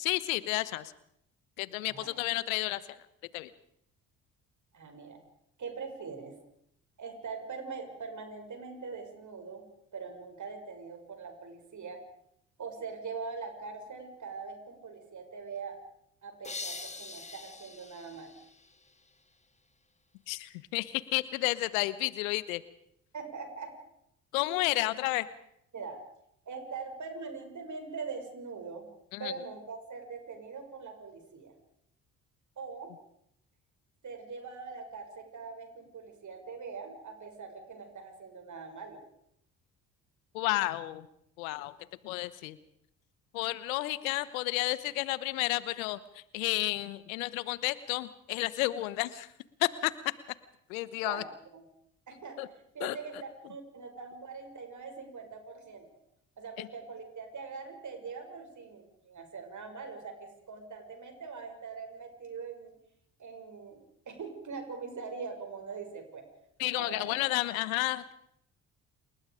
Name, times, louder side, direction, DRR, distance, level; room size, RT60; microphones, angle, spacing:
voice 1, 0.0-0.9 1.6-2.8 3.3-3.5 20.3-22.6 24.3-25.3 29.1-29.3 40.3-41.1 41.4-41.7 42.0-42.6 43.3-49.3 49.6-49.9 50.7-51.2 52.4-52.5 52.8-53.0 56.6-56.7 66.6-68.1, left 18 dB, 80° left, 17 dB, 1.2 m, -31 dB
voice 2, 4.7-5.2 5.6-6.4 7.0-9.7 9.9-12.0 12.6-15.8 16.2-18.3 23.1-23.7 25.7-26.0 26.5-28.9 29.2-31.5 32.6-32.9 34.0-39.0 51.0-51.6 52.1-52.4 52.8-55.9 56.4-62.7 63.2-66.3 66.7-67.2, right 5 dB, 45° right, 5 dB, 6.8 m, -42 dB
sound 1, 16.4-19.2, left 3 dB, 15° left, 2.1 m, -44 dB
29.5 x 19.5 x 5.1 m, 0.72 s
hypercardioid pair, 55°, 40 cm